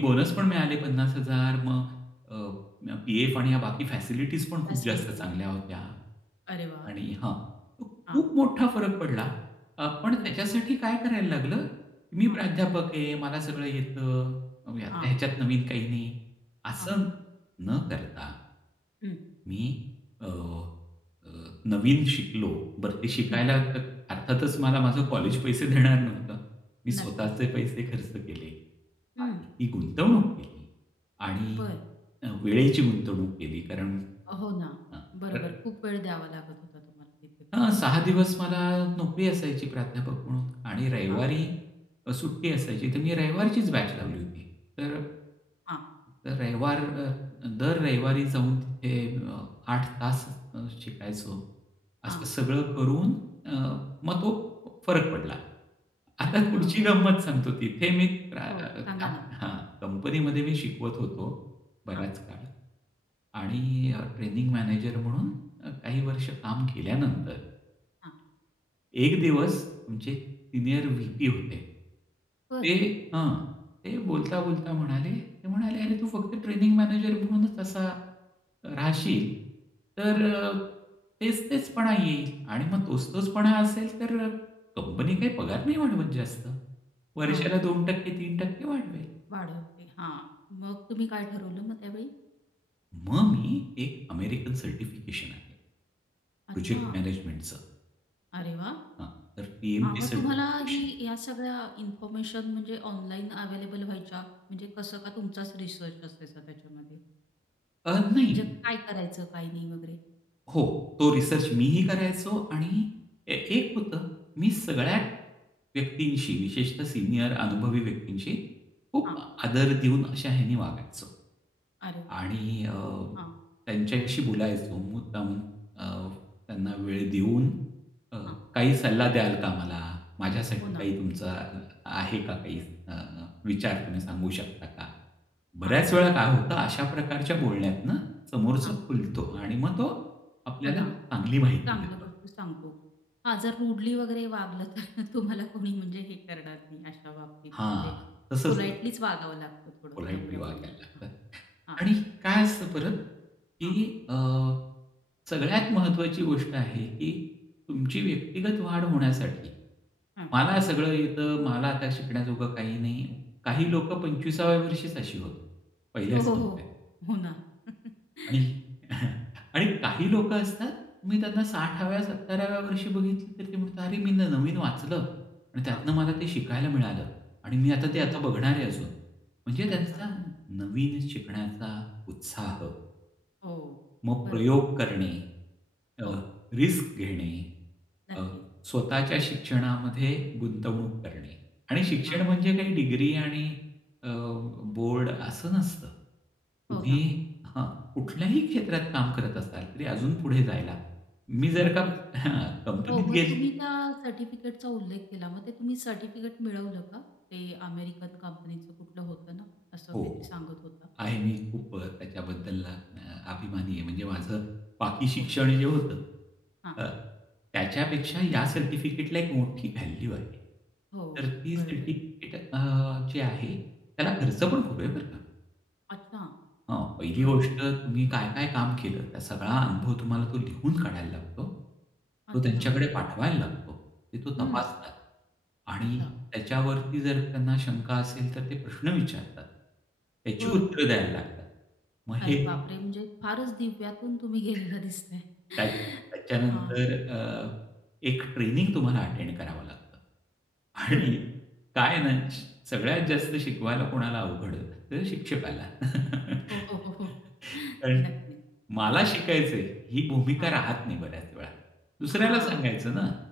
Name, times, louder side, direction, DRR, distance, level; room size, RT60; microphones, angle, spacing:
voice 1, 0.0-1.9 2.3-2.5 2.8-5.9 6.8-7.4 8.1-9.3 9.8-11.7 12.1-14.4 14.7-16.1 16.6-17.1 17.6-18.3 19.5-19.7 20.2-20.7 21.2-23.8 24.1-26.4 26.8-28.5 29.2-29.3 29.6-30.7 31.2-31.6 32.2-34.0 35.3-35.4 37.5-41.5 42.1-44.4 44.8-45.0 46.2-47.1 47.4-51.4 52.0-53.2 53.4-54.4 54.9-55.4 56.2-59.1 59.4-61.3 61.9-62.4 63.3-65.3 65.6-67.4 68.9-70.2 70.5-71.6 72.6-73.4 73.8-78.0 78.6-79.3 80.0-80.6 81.2-84.3 84.8-86.6 87.1-89.0 92.9-95.4 96.5-97.6 99.0-99.1 99.4-100.2 100.7-100.8 107.8-108.4 110.5-110.7 111.0-112.9 113.3-114.0 114.4-115.0 115.7-118.4 118.9-121.1 122.1-123.2 123.7-125.4 125.8-126.1 126.5-127.6 128.1-134.4 134.8-134.9 135.5-138.0 138.3-139.9 140.5-140.8 141.1-141.6 147.5-147.9 148.3-148.5 150.0-150.7 151.3-151.4 151.8-152.9 153.6-154.6 155.3-157.2 157.7-159.3 160.3-163.2 163.4-165.3 165.9-166.2 168.3-168.5 168.9-169.1 169.5-170.7 171.0-175.1 175.5-177.1 177.4-178.9 179.5-181.8 182.2-182.7 184.0-185.2 186.0-186.2 186.5-187.5 188.1-188.3 188.6-191.3 191.7-193.5 194.0-195.9 196.7-197.1 197.5-200.8 201.3-201.9 202.1-203.3 209.9-210.1 211.0-214.4 214.8-216.0 216.8-216.9 217.5-220.2 221.2-221.8 222.2-223.6 224.0-225.0 226.7-231.5 232.3-233.7 234.1-234.6 235.7-236.0 236.3-239.2 240.2-241.2 242.1-242.4 245.6-245.7 246.3-247.5 248.0-249.7 250.7-251.2 251.7-254.6 254.9-256.6 257.4-258.1 258.7-261.5 262.0-263.1, left 1 dB, ahead, -1 dB, 1.6 m, -28 dB
voice 2, 4.7-5.3 6.5-6.9 8.1-8.2 10.1-10.4 12.3-12.4 14.9-15.1 16.8-16.9 19.0-19.2 23.3-23.4 26.9-27.3 29.2-29.4 31.5-31.8 34.3-34.8 35.1-37.1 37.5-37.7 41.1-41.3 45.7-45.8 52.0-52.3 56.5-56.8 58.5-59.2 61.9-62.1 68.0-68.1 72.5-72.7 80.1-80.2 87.3-87.5 89.3-92.1 96.5-97.0 98.3-98.8 99.8-107.0 108.3-110.0 119.0-119.2 121.8-122.1 123.1-123.3 128.2-128.4 130.6-130.9 135.6-135.7 138.6-138.7 140.6-140.9 141.7-142.1 142.4-142.7 143.2-147.9 148.5-149.5 149.8-150.7 151.7-151.8 153.6-153.7 160.2-160.3 166.1-166.6 167.0-167.4 168.2-168.5 175.7-175.8 177.9-178.2 179.7-180.1 183.4-183.8 184.2-184.4 186.0-186.2 188.1-188.4 192.1-192.3 196.7-197.0 201.6-202.0 202.9-207.0 207.3-208.6 208.9-210.9 215.2-215.3 216.6-216.8 220.9-221.2 221.5-221.9 225.9-226.3 227.2-227.4 232.3-232.7 234.4-234.6 236.0-236.1 240.4-240.6 242.2-245.2 245.5-246.0 246.5-246.8 250.8-251.1 256.5-257.1 257.5-258.4 258.8-259.0 260.4-260.5 262.1-262.6, left 2 dB, 75° left, 6 dB, 1.4 m, -35 dB
12.5 x 10.0 x 6.2 m, 0.94 s
head